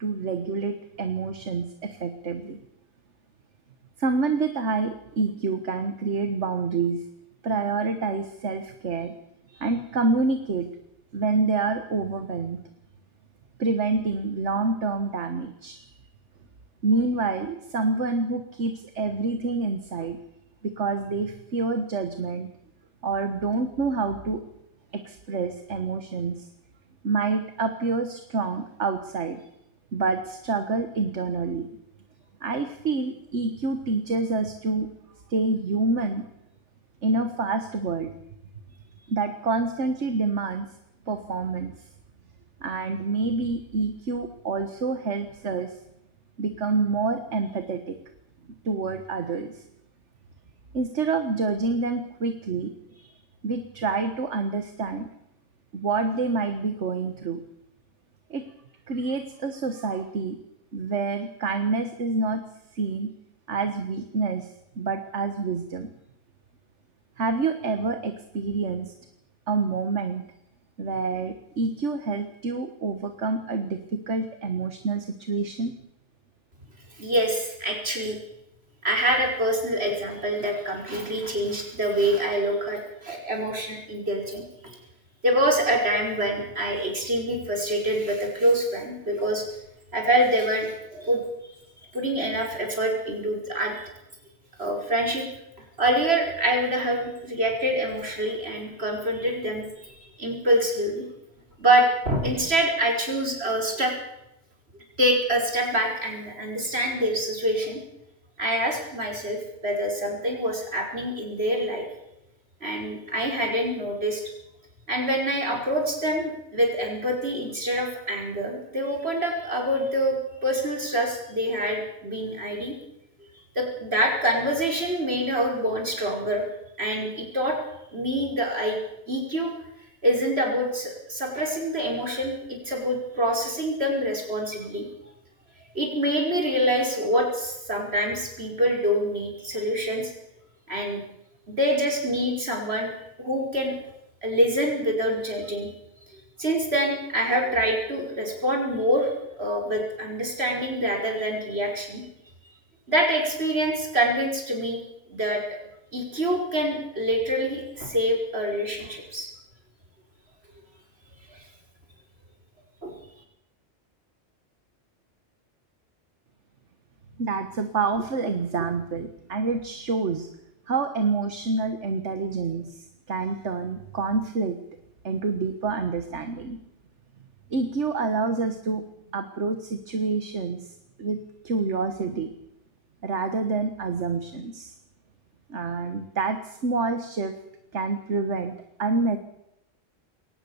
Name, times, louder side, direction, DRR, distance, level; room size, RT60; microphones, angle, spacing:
voice 1, 0.0-2.6 4.0-7.0 7.4-9.1 9.5-10.7 11.1-12.6 13.6-15.8 16.8-20.2 20.6-22.5 23.0-24.4 24.9-26.5 27.0-29.4 29.9-31.7 32.4-34.9 35.3-36.2 37.0-38.2 39.1-40.7 41.1-41.9 42.6-45.8 46.4-47.9 48.6-49.6 50.7-53.1 53.4-55.1 55.7-57.4 58.3-58.4 58.9-60.4 60.7-62.4 62.7-63.1 63.5-65.9 67.2-68.9 69.5-70.3 70.8-75.7 167.2-170.3 170.7-174.6 175.0-176.6 177.5-178.8 179.1-182.3 183.0-184.7 185.5-187.3 187.7-189.2, right 4 dB, 75° right, 9 dB, 1.7 m, -27 dB
voice 2, 77.0-78.2 78.8-84.8 85.2-89.5 89.9-91.2 91.9-93.9 94.6-95.2 95.8-101.0 101.6-103.9 105.0-107.8 108.4-111.9 112.6-114.2 114.9-122.7 123.6-126.4 126.8-127.6 127.9-128.8 129.1-129.5 130.0-134.9 135.8-140.1 140.7-141.0 141.5-142.9 143.2-143.7 144.2-145.7 146.4-149.1 149.4-152.0 152.9-154.8 155.1-155.4 155.9-159.3 162.8-163.0, right 1 dB, 60° right, 1 dB, 5.3 m, -25 dB
22.0 x 18.5 x 7.1 m, 0.83 s
omnidirectional pair, 1.2 m